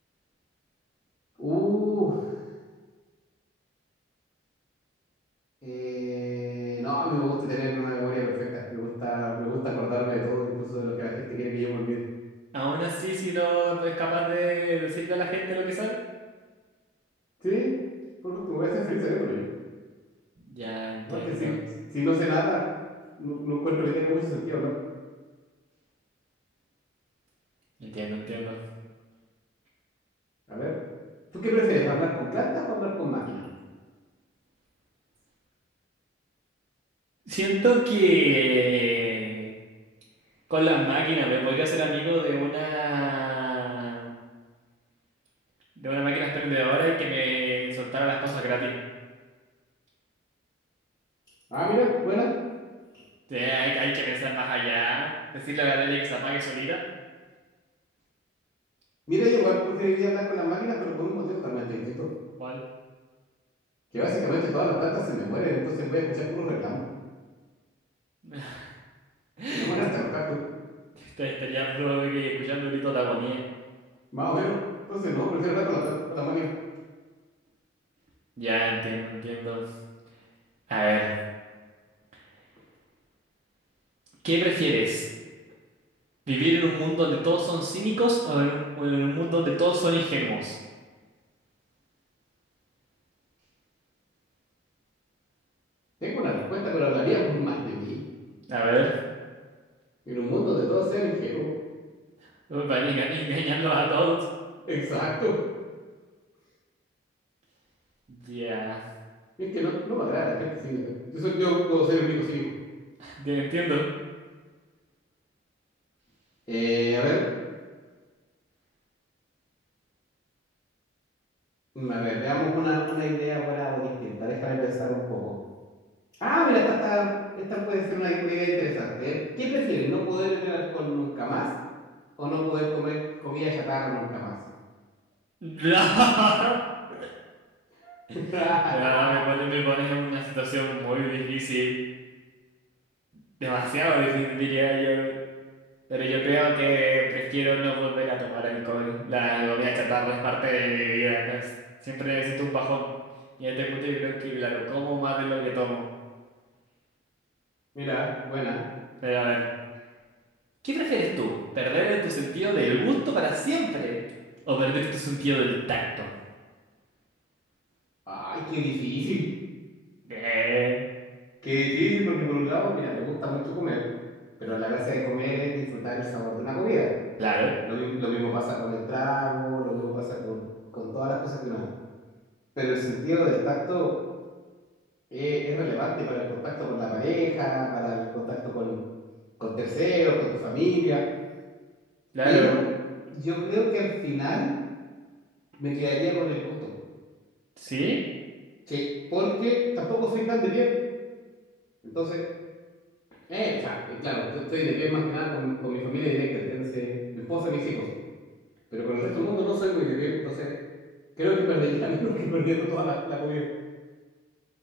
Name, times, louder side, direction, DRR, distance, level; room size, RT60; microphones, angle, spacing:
voice 1, 1.4-2.3 5.6-12.0 17.4-17.7 18.2-19.4 21.1-21.5 21.9-22.6 23.2-24.7 30.5-30.7 31.3-33.4 51.5-52.3 59.1-62.1 63.9-66.8 69.5-70.4 74.1-74.6 74.9-76.5 96.0-98.0 100.1-101.5 104.7-105.4 109.4-112.5 116.5-117.2 121.7-125.3 126.2-131.5 132.2-134.3 137.8-139.2 157.7-158.6 168.1-169.2 171.4-173.8 174.4-176.9 177.7-180.4 180.7-181.6 182.6-183.9 185.1-188.8 189.4-191.0 192.2-192.6 193.1-194.5 195.6-196.7 198.7-198.8 199.1-200.7 201.9-202.2 203.3-207.9 208.7-210.5 211.2-213.4, equal, 20° left, -10 dB, 0.7 m, -27 dB
voice 2, 12.5-16.0 20.5-21.6 27.8-28.6 37.3-39.5 40.5-44.1 45.8-48.7 53.3-55.1 55.4-56.8 62.4-62.6 68.2-68.7 69.4-69.7 71.0-73.4 78.4-79.6 80.7-81.1 84.2-85.0 86.3-90.6 98.5-98.9 102.5-104.2 108.3-108.8 113.0-113.9 135.4-136.6 136.9-137.1 138.1-138.4 138.7-141.8 143.4-145.1 145.9-151.5 151.8-152.9 153.4-155.8 159.0-159.5 160.6-164.0 164.5-166.1 170.1-170.8 177.2-177.5 192.1-192.6 197.6-198.0, right 2 dB, 40° right, -4 dB, 0.3 m, -26 dB
4.0 x 2.1 x 3.8 m, 1.4 s
head